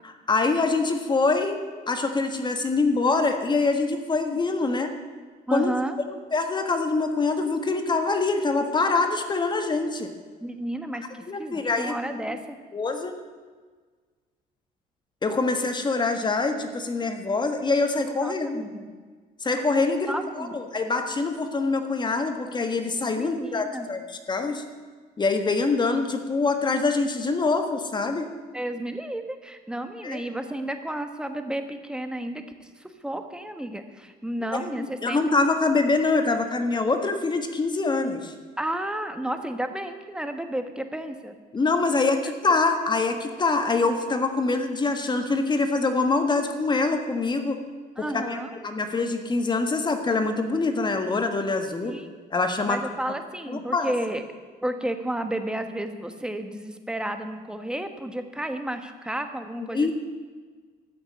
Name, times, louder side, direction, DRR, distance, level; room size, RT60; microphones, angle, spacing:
voice 1, 0.0-1.6 1.9-4.9 5.5-5.7 6.1-10.1 11.3-12.4 12.7-13.1 15.2-18.6 19.4-24.6 25.2-28.3 30.0-30.2 34.5-38.3 41.5-47.6 48.1-51.9 52.3-52.8 53.5-53.9 59.7-59.9, left 3 dB, 25° left, 6 dB, 1.5 m, -25 dB
voice 2, 5.5-6.0 10.4-12.6 18.2-18.9 20.1-20.5 23.1-23.9 28.5-35.2 38.6-41.4 42.3-42.4 48.0-48.5 51.8-52.1 52.6-54.2 54.6-59.9, right 1 dB, 5° right, 7 dB, 1.3 m, -32 dB
14.0 x 7.1 x 9.8 m, 1.5 s
cardioid pair, 110°, 17 cm